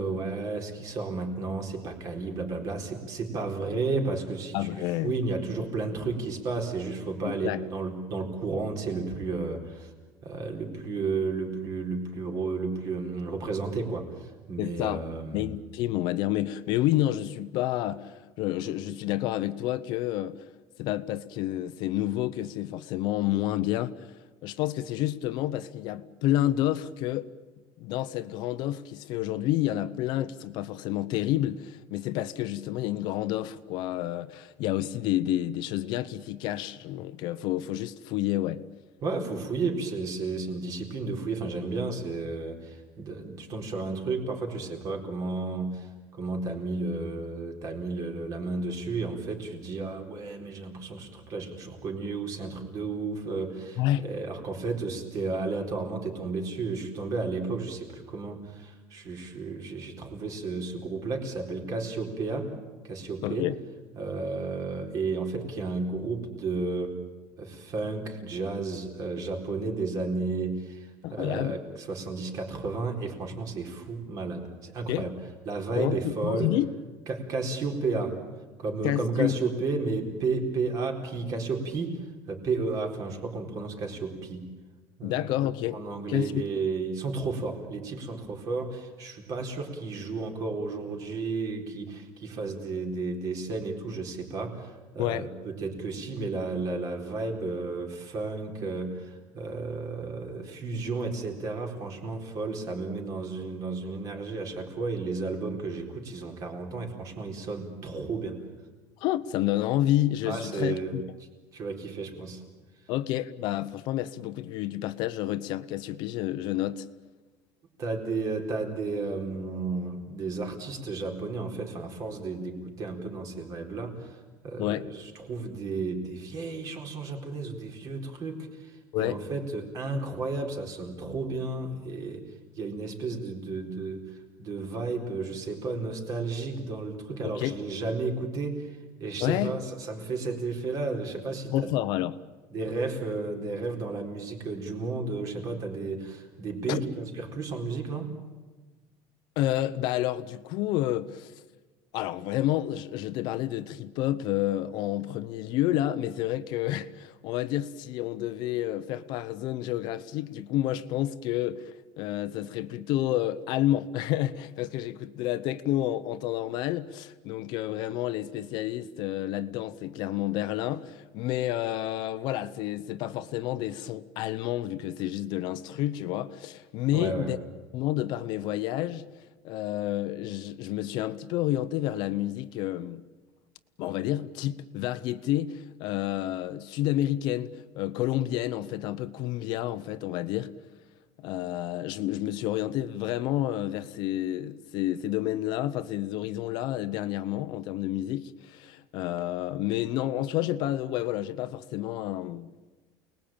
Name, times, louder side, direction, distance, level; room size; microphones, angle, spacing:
voice 1, 0.0-9.9 10.2-15.4 39.0-62.5 62.8-63.5 64.0-67.0 67.4-75.1 75.5-76.5 77.1-78.2 78.6-84.5 85.0-85.3 85.7-108.4 110.3-111.0 111.5-112.4 117.8-132.2 132.5-141.7 142.5-148.1 176.9-177.3, right 3 dB, 40° right, 4.3 m, -33 dB
voice 2, 4.5-5.2 7.2-7.7 14.6-20.5 20.8-24.1 24.4-27.3 27.8-38.6 53.8-54.1 63.2-63.6 71.0-71.6 74.9-75.1 75.8-76.7 78.8-79.3 85.0-85.8 86.1-86.4 95.0-95.3 109.0-111.0 112.9-116.9 124.6-124.9 128.9-129.2 137.2-137.6 139.2-139.5 141.5-142.2 146.7-146.8 149.4-151.3 151.9-177.4 177.7-179.1 179.4-183.0 183.8-190.5 191.2-202.5, left 14 dB, 55° left, 0.9 m, -29 dB
29.0 x 20.5 x 8.9 m
cardioid pair, 175°, 9 cm